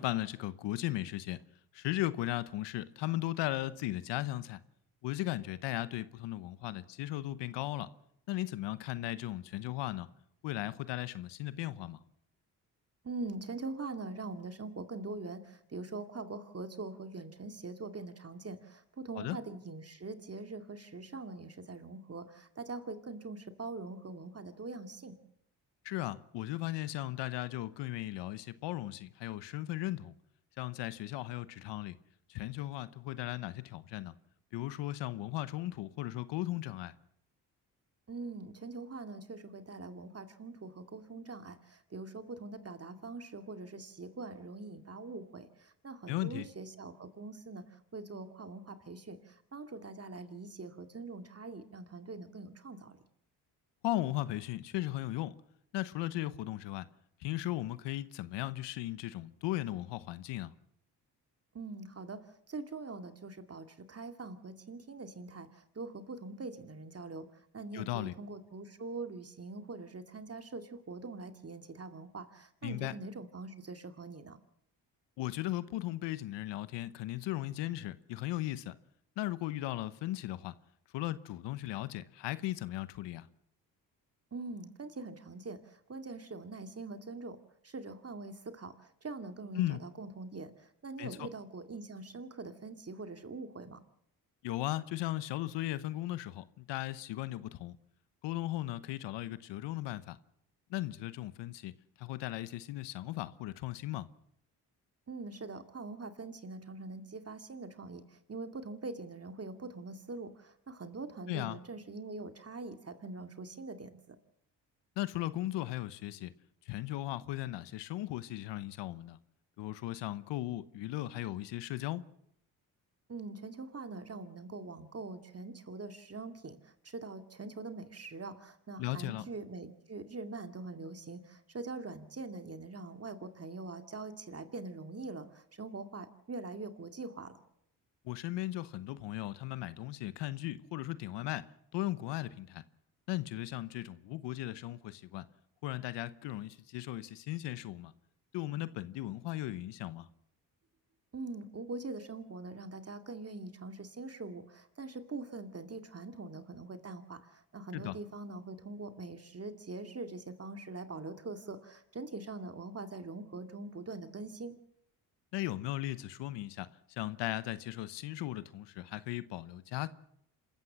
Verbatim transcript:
办了这个国际美食节，十几个国家的同事他们都带来了自己的家乡菜，我就感觉大家对不同的文化的接受度变高了。那你怎么样看待这种全球化呢？未来会带来什么新的变化吗？嗯，全球化呢，让我们的生活更多元，比如说跨国合作和远程协作变得常见，不同好的，文化的饮食、节日和时尚呢，也是在融合，大家会更重视包容和文化的多样性。是啊，我就发现像大家就更愿意聊一些包容性，还有身份认同。像在学校还有职场里，全球化都会带来哪些挑战呢？比如说像文化冲突，或者说沟通障碍。嗯，全球化呢，确实会带来文化冲突和沟通障碍，比如说不同的表达方式或者是习惯，容易引发误会。那很多没问题。学校和公司呢，会做跨文化培训，帮助大家来理解和尊重差异，让团队呢更有创造力。跨文化培训确实很有用。那除了这些活动之外，平时我们可以怎么样去适应这种多元的文化环境啊？嗯，好的。最重要的就是保持开放和倾听的心态，多和不同背景的人交流。那你也可有道理，以通过读书、旅行或者是参加社区活动来体验其他文化。那你觉得哪明白。种方式最适合你呢？我觉得和不同背景的人聊天肯定最容易坚持，也很有意思。那如果遇到了分歧的话，除了主动去了解，还可以怎么样处理啊？嗯，分歧很常见，关键是有耐心和尊重，试着换位思考，这样呢更容易找到嗯，共同点。那你有遇没错，到过印象深刻的分歧或者是误会吗？有啊，就像小组作业分工的时候，大家习惯就不同，沟通后呢，可以找到一个折中的办法。那你觉得这种分歧，它会带来一些新的想法或者创新吗？嗯，是的，跨文化分歧呢，常常能激发新的创意，因为不同背景的人会有不同的思路。那很多团队呢，对呀、正是因为有差异，才碰撞出新的点子。那除了工作还有学习，全球化会在哪些生活细节上影响我们的？比如说像购物、娱乐，还有一些社交。嗯，全球化呢，让我们能够网购全球的时尚品，吃到全球的美食啊。那了解了，韩剧、美剧、日漫都很流行，社交软件呢，也能让外国朋友啊交起来变得容易了，生活化越来越国际化了。我身边就很多朋友，他们买东西、看剧或者说点外卖都用国外的平台。那你觉得像这种无国界的生活习惯，会让大家更容易去接受一些新鲜事物吗？对我们的本地文化又有影响吗？嗯，无国界的生活呢，让大家更愿意尝试新事物，但是部分本地传统呢可能会淡化。那很多是的，地方呢会通过美食、节日这些方式来保留特色，整体上呢文化在融合中不断的更新。那有没有例子说明一下，像大家在接受新事物的同时，还可以保留家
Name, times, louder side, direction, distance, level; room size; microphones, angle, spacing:
voice 1, 0.0-1.4 1.7-4.6 5.0-7.9 8.3-10.1 10.4-12.0 19.1-19.4 25.8-30.1 30.6-32.0 32.3-34.1 34.5-36.9 46.1-46.5 53.8-55.4 55.7-56.9 57.2-60.5 67.7-68.1 72.6-73.0 75.2-78.8 79.2-80.5 80.9-83.3 89.6-89.8 91.0-91.3 94.4-97.8 98.2-100.2 100.7-101.7 102.0-104.1 111.3-111.6 115.0-116.3 116.7-119.2 119.6-122.0 128.8-129.2 138.0-141.5 141.7-142.6 143.1-145.2 145.6-147.9 148.3-150.1 157.7-157.9 165.3-169.9, left 15 dB, 80° left, 1.0 m, -37 dB
voice 2, 13.0-25.2 38.1-47.6 47.9-53.0 61.5-62.2 62.5-67.3 67.5-74.4 84.3-87.4 87.6-90.5 90.8-93.8 105.1-114.2 123.1-137.4 151.1-164.6, right 3 dB, 35° right, 2.4 m, -43 dB
26.5 x 14.5 x 7.5 m
supercardioid pair, 55°, 42 cm